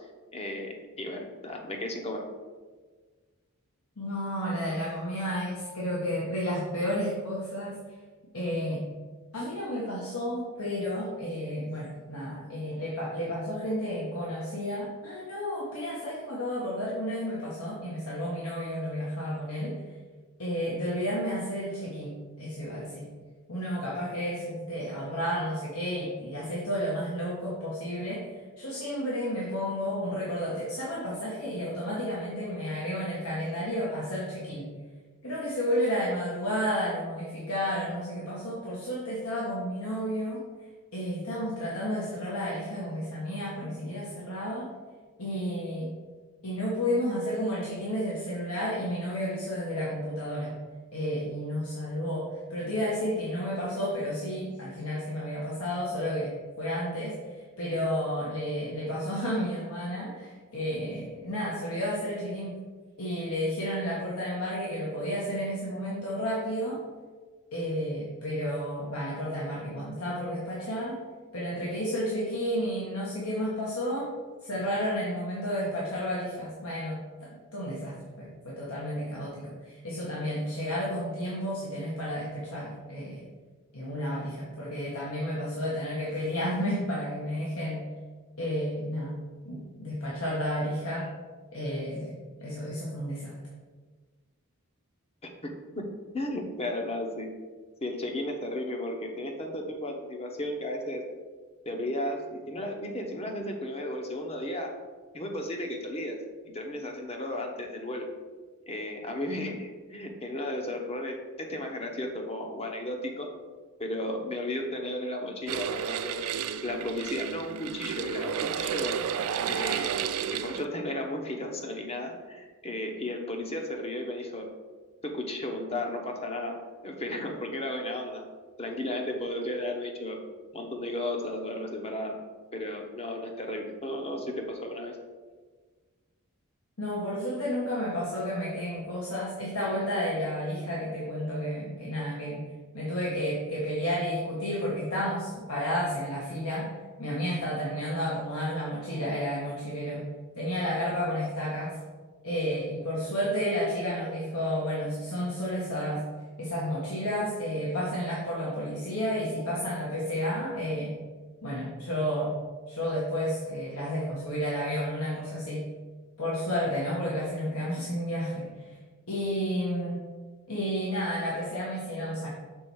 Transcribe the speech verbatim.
Eh, y bueno, nada, me quedé sin comer. No, la de la comida es creo que de las peores cosas. Eh, a mí no me pasó, pero eh, bueno, nada, eh, le, pa- le pasó a gente conocida. Ah, no, espera, ¿sabes qué me acabo de acordar? Una vez me pasó y me salvó mi novio cuando viajaba con él, eh, de olvidarme de hacer el check-in, eso iba a decir. Uno capaz que es este, ahorrar, no sé qué, y, y haces todo lo más low cost posible. Yo siempre me pongo un recordatorio, saco el pasaje y automáticamente me agrego en el calendario hacer check-in. Creo que se vuelve la de madrugada, lo modificaron, no sé qué pasó. Por suerte estaba con mi novio, eh, estábamos tratando de cerrar la valija con mis amigas, pero ni siquiera cerraba. Y, y no pudimos hacer como el check-in desde el celular y mi novio lo hizo desde la computadora. Eh, y nos salvó. Pero te iba a decir que no me pasó, pero sí, al final sí me había pasado, solo que fue antes. Pero le, le pasó a mi hermana que, nada, se olvidó de hacer el check-in y le dijeron en la puerta de embarque que lo podía hacer en ese momento rápido, eh, pero va en la puerta de embarque cuando estaba por despachar, pero entre que hizo el check-in y no sé qué más pasó, cerraron el momento de despachar valijas. Bueno, t- todo un desastre, fue, fue totalmente caótico. Eso también, llegar con tiempo si tenés para despachar eh, eh, una valija, porque también me pasó de tener que pelearme para que me dejen, eh, nada, despachar la valija. eh, eso, eso fue un desastre. Claro, no, sí. Sí, el check-in es terrible porque tenés tanto tiempo de anticipación que a veces te olvidas. Y si no, la- viste, si no lo haces el primer o el segundo día, es muy posible que te olvides y termines haciéndolo antes del vuelo. Eh, a mí me, en uno de esos errores, este más gracioso como, o anecdótico, pero me olvidé un tenedor en la mochila una vez. La policía, no, un cuchillo, como, ah, pero eh, por suerte no era muy filoso ni nada. Eh, y el policía se rió y me dijo, tu cuchillo untar, no pasa nada. Pero porque era buena onda. Tranquilamente podría haberme dicho un montón de cosas o haberme separado. Pero no, no es terrible. No, no sé si te pasó alguna vez. No, por suerte nunca me pasó que me queden cosas. Esta vuelta de la valija que te cuento que, que nada, que me tuve que, que pelear y discutir porque estábamos paradas en la fila. Mi amiga estaba terminando de acomodar la mochila, era de mochilero. Tenía la carpa con estacas. Eh, y por suerte la chica nos dijo, bueno, si son solo esas, esas mochilas, eh, pásenlas por la policía y si pasan la P C A, eh, bueno, yo, yo después eh, las dejo subir al avión, una cosa así. Por suerte, ¿no? Porque casi nos quedamos sin viaje. Y, y nada, en la P C A me hicieron sacar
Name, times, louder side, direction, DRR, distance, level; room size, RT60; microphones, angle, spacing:
voice 1, 0.3-2.2 95.4-95.8 96.1-97.3 97.8-101.0 101.6-104.7 105.1-106.2 106.4-108.1 108.7-113.3 113.8-116.3 116.6-119.0 119.4-119.9 120.3-124.5 125.0-126.6 126.8-128.2 128.6-130.2 130.5-132.2 132.5-135.0, left 1 dB, 25° left, 3 dB, 0.9 m, -34 dB
voice 2, 4.0-7.8 8.3-8.8 9.3-19.8 20.4-23.1 23.5-34.7 35.2-40.4 40.9-44.7 45.2-45.9 46.4-50.5 50.9-62.5 63.0-66.8 67.5-71.0 71.3-74.1 74.4-83.2 83.7-87.8 88.4-91.1 91.5-92.1 92.4-93.4 136.8-142.4 142.7-150.0 150.3-151.8 152.2-156.0 156.4-160.9 161.4-162.3 162.7-165.6 166.2-168.8 169.1-170.0 170.5-172.3, equal, 70° left, -6 dB, 1.4 m, -31 dB
sound 1, 115.5-120.6, right 8 dB, 70° right, 0.4 m, -32 dB
6.2 x 4.1 x 6.2 m, 1.4 s
head